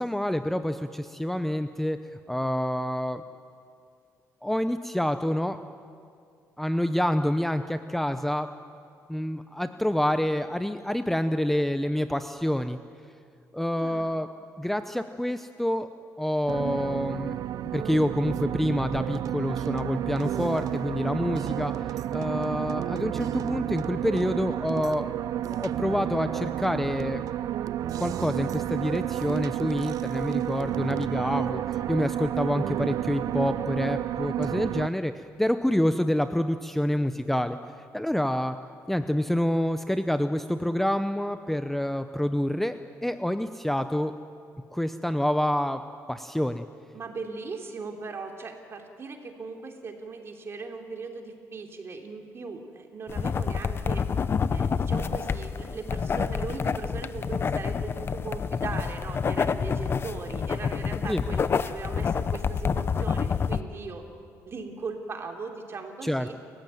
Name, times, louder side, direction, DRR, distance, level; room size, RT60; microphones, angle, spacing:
voice 1, 0.0-2.0 2.3-3.2 4.4-5.6 6.6-8.5 9.1-12.8 13.5-14.3 14.6-15.9 16.2-17.4 17.7-21.7 22.1-25.1 25.5-27.2 28.0-37.6 37.9-38.6 38.9-42.8 43.0-44.1 44.7-45.8 46.1-46.6 61.1-61.2 66.0-66.4, left 1 dB, 5° left, 9 dB, 0.7 m, -27 dB
voice 2, 13.8-14.3 46.9-54.0 54.5-64.0 64.5-66.3, right 4 dB, 40° right, 3 dB, 3.3 m, -39 dB
sound 1, 16.5-34.9, right 12 dB, 65° right, 0.5 m, -31 dB
sound 2, 53.1-63.6, left 6 dB, 35° left, 0.8 m, -28 dB
29.5 x 15.0 x 9.3 m, 2.4 s
cardioid pair, 110°, 7 cm